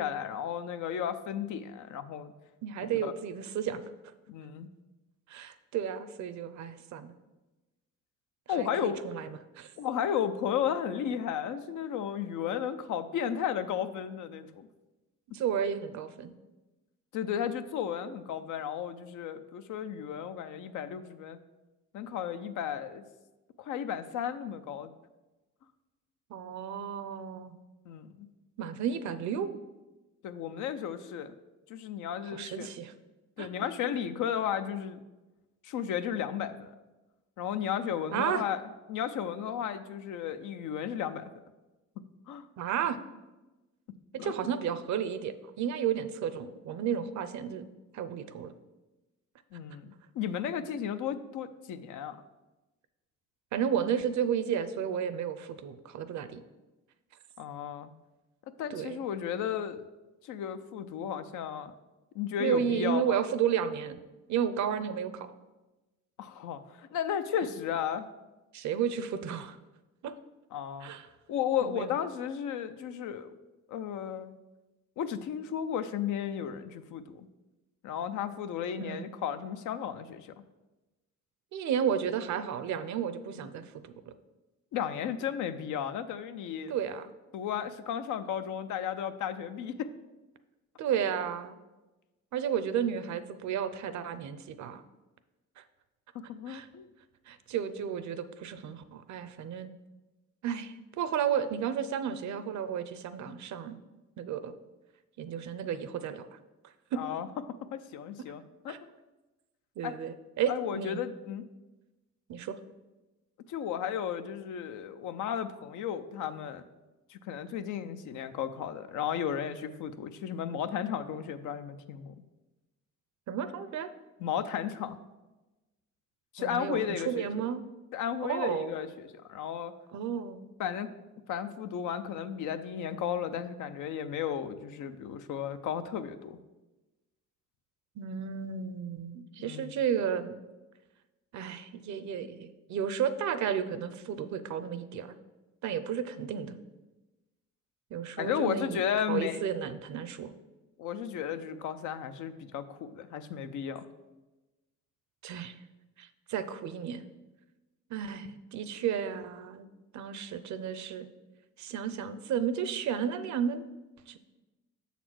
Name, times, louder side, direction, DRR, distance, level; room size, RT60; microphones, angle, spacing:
voice 1, 0.0-2.3 3.0-3.1 4.3-4.7 8.5-9.0 9.8-14.7 17.1-21.4 21.9-23.0 23.6-24.9 27.9-28.3 30.2-31.3 31.7-32.7 33.4-35.0 35.6-36.7 37.4-38.6 38.9-41.3 42.3-42.5 44.2-44.3 49.5-52.2 57.4-57.9 58.6-59.9 60.2-61.7 62.1-63.2 66.2-68.1 70.5-70.9 71.3-73.3 73.7-74.3 75.0-77.3 77.8-80.3 84.7-86.7 87.3-89.9 96.1-96.9 107.0-107.3 107.7-108.8 109.8-109.9 110.5-111.5 113.5-116.6 117.1-122.1 124.2-125.0 126.3-127.3 127.9-129.7 130.6-130.9 131.3-136.4 139.4-139.7 148.2-149.4 150.8-153.9, left 9 dB, 80° left, 10 dB, 0.6 m, -34 dB
voice 2, 2.6-3.8 5.3-7.1 8.6-9.7 15.3-16.3 26.3-27.6 28.6-29.5 32.3-32.9 33.4-33.5 38.1-38.4 42.6-43.0 44.1-47.7 47.9-48.5 53.5-56.4 58.7-59.0 62.4-64.0 64.3-65.3 68.5-69.6 70.0-70.1 70.8-71.1 71.6-71.9 78.8-79.1 81.5-84.1 86.7-87.1 90.8-91.6 92.3-94.8 95.6-95.7 96.5-96.7 97.3-99.7 100.4-103.8 104.2-104.5 105.2-106.4 106.9-107.0 108.7-108.8 109.8-111.0 112.3-112.6 123.3-123.9 126.4-127.6 128.2-128.7 129.9-130.4 138.0-140.3 141.3-145.2 145.6-146.6 147.9-148.8 149.1-150.3 155.2-155.6 156.0-157.0 157.9-159.7 159.9-161.1 161.6-163.6 164.1-164.2, right 8 dB, 70° right, 12 dB, 0.6 m, -32 dB
6.8 x 4.2 x 6.1 m, 1.1 s
cardioid pair, 90°, 30 cm